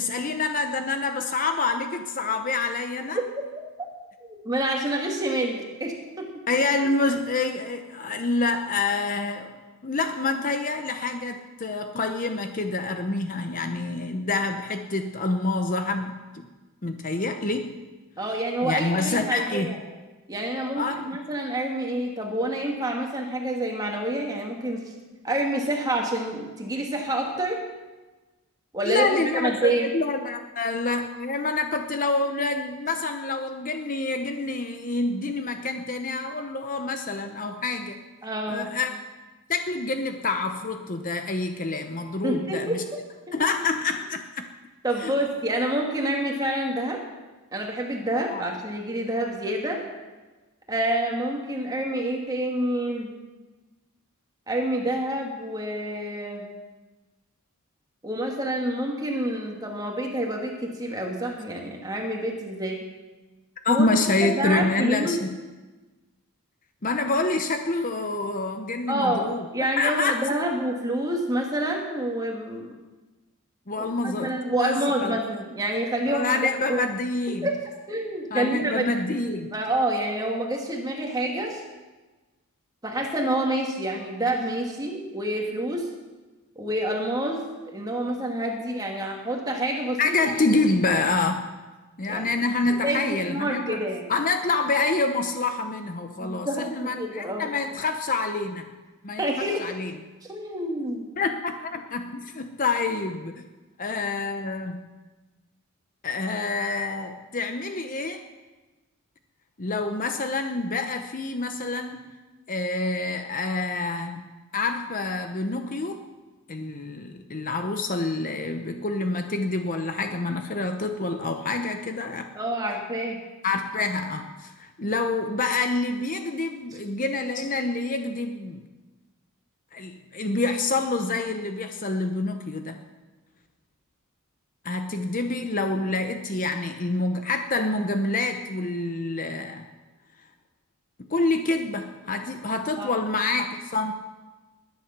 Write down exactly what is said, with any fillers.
تسأليني انا ده ان انا بصعبة عليك تصعبيه عليا انا. ما انا عشان اغش منك. هي المز... لا آه، لا ما تهيألي حاجة قيمة كده ارميها، يعني دهب حتة الماظة متهيألي. اه يعني هو يعني اي حاجه مثلا ينفع ايه. اديها، يعني انا ممكن اه مثلا ارمي ايه. طب هو انا ينفع مثلا حاجه زي معنويه، يعني ممكن ارمي صحه عشان تجيلي صحه اكتر، ولا لا لازم حاجه للأسف، لا ماديه؟ لا لا يعني ما انا كنت لو مثلا لو جني جني يديني مكان تاني اقول له اه مثلا او حاجة. آه، اه آه، تاكل الجن بتاع عفروتو ده اي كلام مضروب ده مش طب بصي، انا ممكن ارمي فعلا دهب، انا بحب الدهب عشان يجيلي دهب زياده. آه ممكن ارمي ايه تاني. ارمي دهب و... ومثلا ممكن. طب ما هو بيت هيبقى بيت كتير قوي صح، يعني ارمي بيت ازاي. هو اه مش كده دهب هيترمي لا ش- فلوس. ما انا بقول لي شكله جن اه مضروب. يعني هو دهب وفلوس مثلا و... والمظات ومثلا بس والماس خلاص. مثلا، يعني خليهم هنبقى حاجات. ماديين، خلينا هنبقى بد... ماديين. اه يعني هو ما جاش في دماغي حاجه، فحاسه ان هو ماشي، يعني الدهب ماشي وفلوس والماس. ان هو مثلا هدي، يعني هحط حاجه بسيطه. حاجة تجيب بقى اه، يعني يعني انا زي هنتحايل استثمار كده هنطلع، يعني. هنطلع بأي مصلحة منها وخلاص. احنا بالظبط ما كده احنا ما اه. يتخافش علينا، ما يتخافش علينا. طيب آه آه تعملي ايه لو مثلا بقى في مثلا آه آه عارفة بنوكيو ال- العروسة اللي بكل ما تكذب ولا حاجة مناخيرها تطول أو حاجة كده، اه عارفاه. عارفاها اه. لو بقى اللي بيكذب جينا لقينا اللي يكذب اللي بيحصل له زي اللي بيحصل لبنوكيو ده، هتكذبي لو لقيتي يعني المج... حتى المجاملات وال كل كذبة هت... هتطول اه معاك صم.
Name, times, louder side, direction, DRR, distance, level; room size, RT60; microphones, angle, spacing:
voice 1, 0.0-3.2 6.5-9.6 9.8-16.5 16.8-17.7 18.6-19.7 20.8-21.1 28.8-38.0 38.5-38.9 39.5-42.8 43.3-44.5 45.0-45.1 48.3-48.5 63.6-65.3 66.8-69.5 69.8-70.2 73.7-75.2 76.1-77.5 78.3-79.5 90.0-91.5 92.0-93.8 94.1-98.6 99.0-99.9 101.2-103.4 103.8-104.9 106.0-108.2 109.6-112.1 112.5-114.2 114.5-116.0 116.5-122.3 123.4-128.6 129.7-132.8 134.6-139.6 141.1-143.9, left 3 dB, 35° left, 6 dB, 0.8 m, -27 dB
voice 2, 4.2-6.3 18.2-19.8 20.3-24.8 25.2-27.6 28.7-29.1 29.4-29.9 38.2-38.7 42.2-42.8 43.3-43.5 44.8-47.0 47.5-49.8 50.7-53.1 54.5-56.5 58.0-62.8 63.7-63.9 64.2-65.1 68.9-72.7 74.0-76.8 77.4-77.6 77.9-78.9 79.2-81.6 82.8-85.9 86.6-87.4 87.7-90.1 92.1-92.3 92.8-94.1 96.2-96.7 97.0-97.5 99.2-99.6 100.3-101.0 122.3-123.2 142.8-142.9, right 1 dB, 15° right, 0 dB, 2.5 m, -28 dB
20.0 x 10.5 x 6.0 m, 1.2 s
head